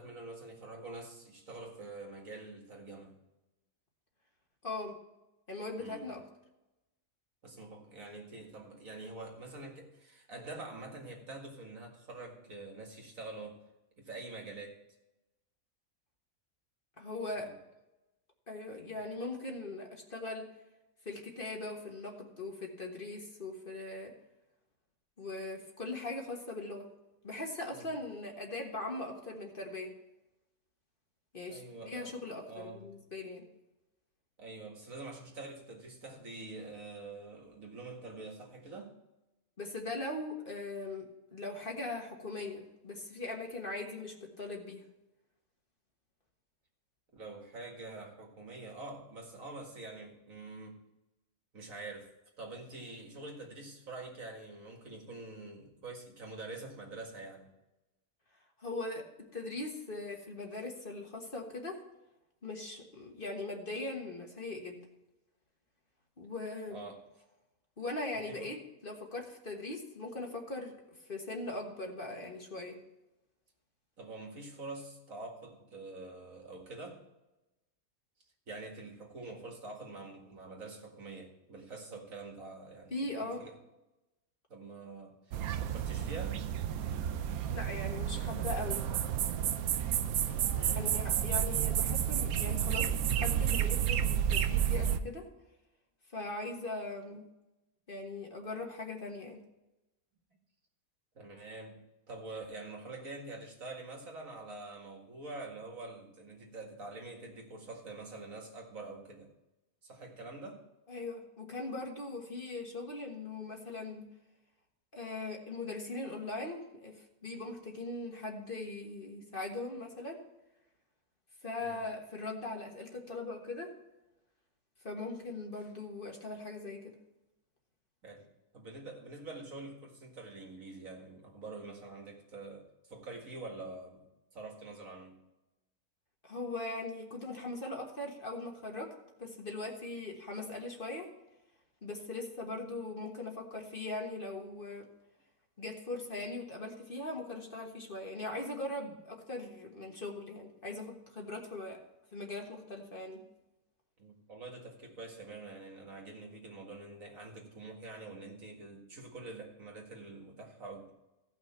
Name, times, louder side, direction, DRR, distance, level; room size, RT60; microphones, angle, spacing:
voice 1, 0.0-3.2 5.8-6.0 7.4-13.6 14.0-14.8 17.3-17.6 27.7-27.9 31.5-32.2 32.4-32.9 34.4-38.9 47.1-50.8 51.5-52.1 52.4-57.5 66.7-67.0 68.1-68.5 74.0-77.0 78.5-83.5 84.5-86.4 90.5-90.9 101.1-101.8 102.1-109.3 109.8-110.6 121.6-121.8 128.0-128.3 128.5-134.0 134.3-135.2 154.0-160.9, right 2 dB, 70° right, 1 dB, 2.4 m, -46 dB
voice 2, 4.6-5.0 5.5-6.2 17.0-17.5 18.5-20.5 21.0-24.1 25.2-26.9 27.2-29.9 31.3-33.4 39.6-44.8 58.6-61.8 62.4-64.8 66.2-66.8 67.8-70.8 71.1-72.8 82.9-83.4 87.5-88.8 90.7-95.3 96.1-97.3 97.9-99.4 110.9-114.1 114.9-120.2 121.4-123.7 124.8-126.9 136.2-138.9 139.2-141.1 141.8-144.9 145.6-151.8 152.1-153.2, left 2 dB, 40° left, 1 dB, 1.6 m, -40 dB
sound 1, 85.3-95.0, right 9 dB, 85° right, 1.1 m, -31 dB
16.0 x 5.9 x 4.4 m, 0.98 s
omnidirectional pair, 1.5 m